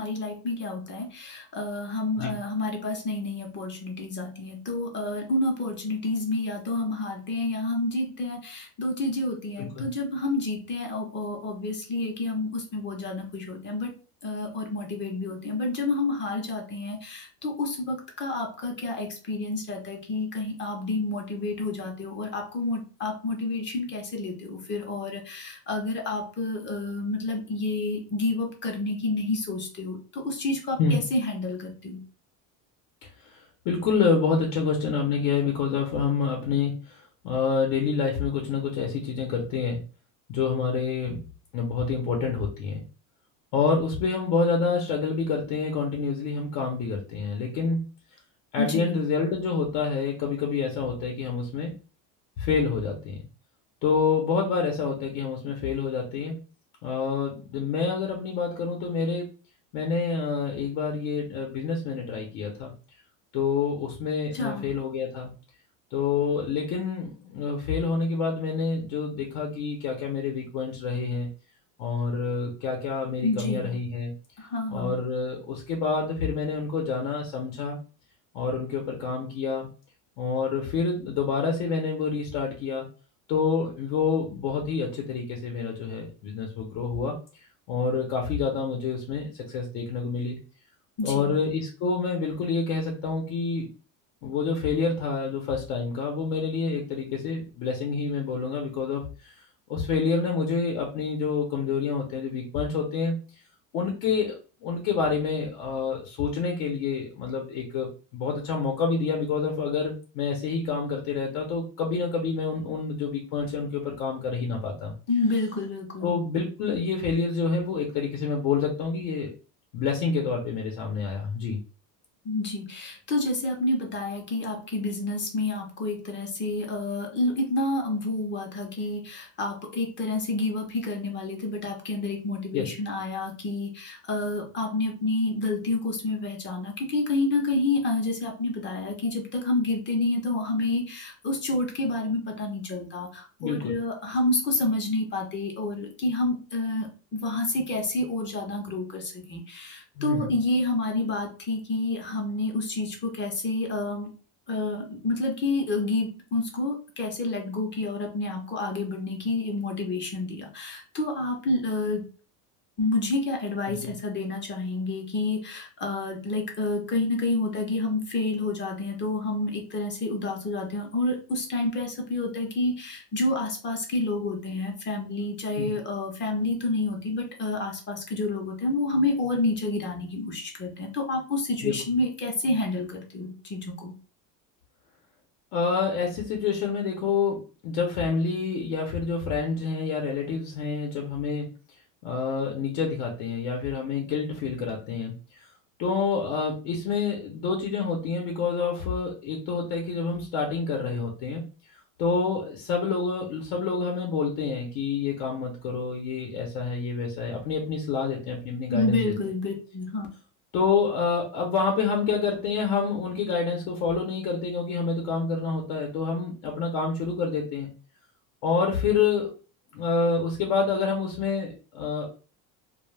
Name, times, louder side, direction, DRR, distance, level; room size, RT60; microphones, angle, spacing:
voice 1, 0.0-13.9 14.2-32.0 48.6-49.0 64.3-64.7 73.2-73.7 74.4-74.9 91.0-91.3 115.1-116.2 122.2-154.1 154.5-162.0 162.8-183.9 208.7-210.1, left 2 dB, 25° left, 2 dB, 0.6 m, -29 dB
voice 2, 33.2-39.8 40.3-41.2 41.5-42.8 43.5-47.9 48.5-51.7 52.4-53.2 53.8-56.3 56.8-59.3 59.7-62.7 63.3-65.3 65.9-71.3 71.8-74.1 74.7-77.8 78.3-79.7 80.2-82.9 83.3-87.2 87.7-90.4 91.0-93.7 94.2-99.3 99.7-103.2 103.7-114.9 116.0-119.3 119.7-121.6 132.5-132.7 143.4-143.7 150.0-150.3 163.7-163.9 175.6-175.7 181.6-181.8 185.5-191.5 192.0-195.1 195.8-201.4 202.0-209.1 210.5-217.7 218.4-219.3 219.7-222.1, left 5 dB, 65° left, 1 dB, 0.8 m, -27 dB
2.3 x 2.3 x 3.2 m, 0.36 s
cardioid pair, 150°, 43 cm